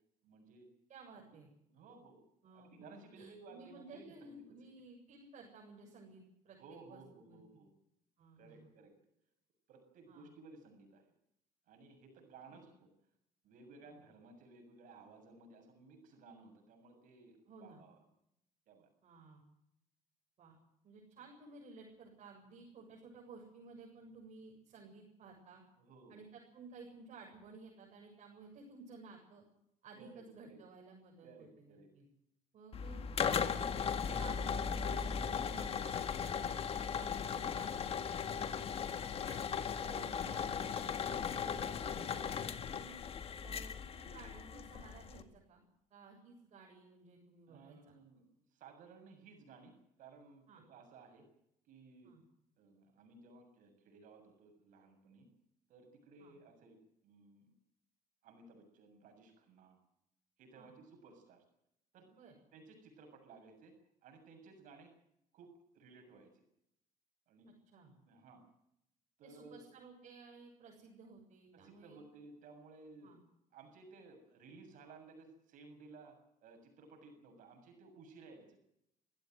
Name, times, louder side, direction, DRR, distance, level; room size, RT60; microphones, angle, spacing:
voice 1, 0.2-0.7 1.3-1.4 1.7-2.2 2.5-4.7 6.6-7.7 8.4-8.9 9.7-11.0 11.7-12.9 13.4-18.0 18.7-18.9 25.8-26.2 29.9-30.6 31.2-31.9 32.8-33.0 38.4-38.8 47.5-49.7 50.0-51.3 51.7-52.1 52.6-55.3 55.7-56.8 57.0-57.5 58.2-59.8 60.4-61.4 61.9-62.1 62.5-63.7 64.0-64.9 65.3-66.4 67.3-67.5 68.1-68.4 69.2-69.7 71.5-73.2 73.5-76.1 76.4-78.6, right 3 dB, 75° right, 5 dB, 7.1 m, -58 dB
voice 2, 0.9-1.5 2.4-6.6 6.9-7.4 8.2-8.7 10.1-10.3 12.5-12.7 13.8-14.0 17.5-17.8 19.0-19.4 20.4-20.6 20.8-25.6 26.1-29.4 29.8-32.1 32.5-33.0 33.5-38.6 39.2-43.0 43.4-45.6 45.9-47.9 50.5-50.6 52.0-52.2 56.2-56.4 60.5-60.7 62.2-62.3 67.7-68.0 69.2-72.0 73.0-73.2, right 4 dB, 55° right, -1 dB, 7.7 m, -56 dB
sound 1, 32.7-45.2, left 7 dB, 45° left, 1.9 m, -37 dB
24.0 x 16.0 x 7.8 m, 0.77 s
cardioid pair, 120°, 14 cm